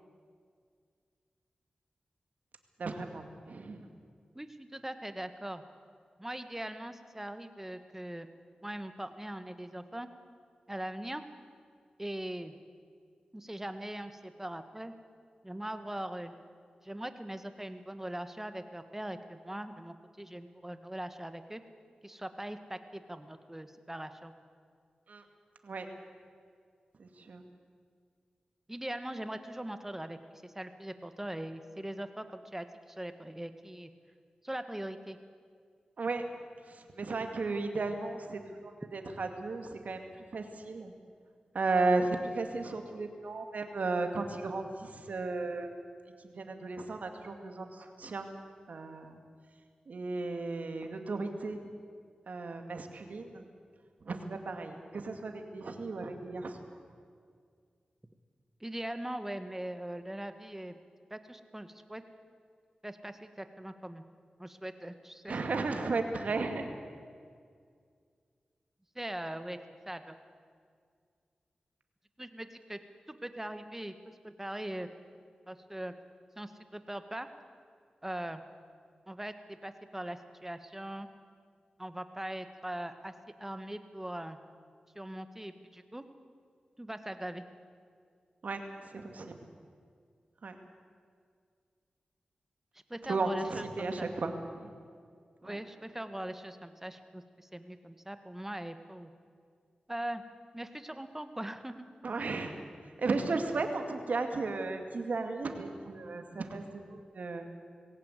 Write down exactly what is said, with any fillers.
d'après moi. Oui, je suis tout à fait d'accord. Moi, idéalement, si ça arrive euh, que moi et mon partenaire on ait des enfants à l'avenir et on sait jamais, on se sépare après, j'aimerais avoir une... j'aimerais que mes enfants aient une bonne relation avec leur père et que moi, de mon côté, j'ai une bonne relation avec eux, qui ne soient pas impactés par notre séparation. Mm. Ouais, c'est sûr. Idéalement, j'aimerais toujours m'entendre avec lui. C'est ça le plus important. Et c'est les enfants, comme tu as dit, qui sont les, pri- euh, qui sont la priorité. Ouais, mais c'est vrai que idéalement, c'est toujours mieux d'être à deux. C'est quand même plus facile. Euh, c'est plus facile sur tous les plans, même euh, quand ils grandissent euh, et qu'ils deviennent adolescents, on a toujours besoin de soutien euh, et une autorité euh, masculine. Mais c'est pas pareil, que ce soit avec des filles ou avec des garçons. Idéalement, ouais, mais euh, dans la vie, euh, c'est pas tout ce qu'on souhaite va se passer exactement comme on le souhaite, euh, tu sais. Faut être prêt. Tu sais, euh, ouais, c'est ça. Donc, du coup, je me dis que tout peut arriver. Il faut se préparer euh, parce que si on s'y prépare pas, euh, on va être dépassé par la situation. On va pas être euh, assez armé pour euh, surmonter et puis du coup, tout va s'aggraver. Ouais, c'est possible. Ouais. Je préfère Faut voir les choses anticiper comme à ça. chaque fois. Ouais. Oui, je préfère voir les choses comme ça. Je pense que c'est mieux comme ça pour moi et pour euh, mes futurs enfants, quoi. Ouais. Eh ben, je te le souhaite en tout cas que- qu'ils arrivent et que ça fasse de nous une,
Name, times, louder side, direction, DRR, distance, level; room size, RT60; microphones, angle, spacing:
voice 1, 2.8-3.9 25.1-25.2 25.6-25.9 27.0-27.4 36.0-36.2 36.6-40.9 41.5-45.7 46.2-48.3 48.7-49.1 49.9-51.6 52.3-53.5 54.0-56.6 65.3-66.7 88.4-89.4 90.4-90.6 93.1-94.7 95.4-95.6 102.0-102.6 103.0-107.5, right 3 dB, 70° right, 5 dB, 2.2 m, -35 dB
voice 2, 4.3-5.6 6.2-8.3 8.6-10.1 10.7-11.2 12.0-12.5 13.3-14.9 15.4-16.4 16.8-21.6 22.0-24.3 28.7-33.9 34.4-35.2 58.6-60.8 61.1-62.0 62.8-64.0 64.4-65.4 68.9-69.6 69.9-70.2 72.2-72.8 73.1-73.9 74.2-74.9 75.5-75.9 76.4-77.3 78.0-78.4 79.1-81.1 81.8-83.1 83.4-84.4 84.9-86.0 86.8-87.4 92.9-94.1 95.4-99.1 99.9-100.2 100.5-101.9, right 1 dB, 15° right, 9 dB, 1.5 m, -41 dB
20.5 x 17.0 x 8.2 m, 2.1 s
cardioid pair, 60°, 3 cm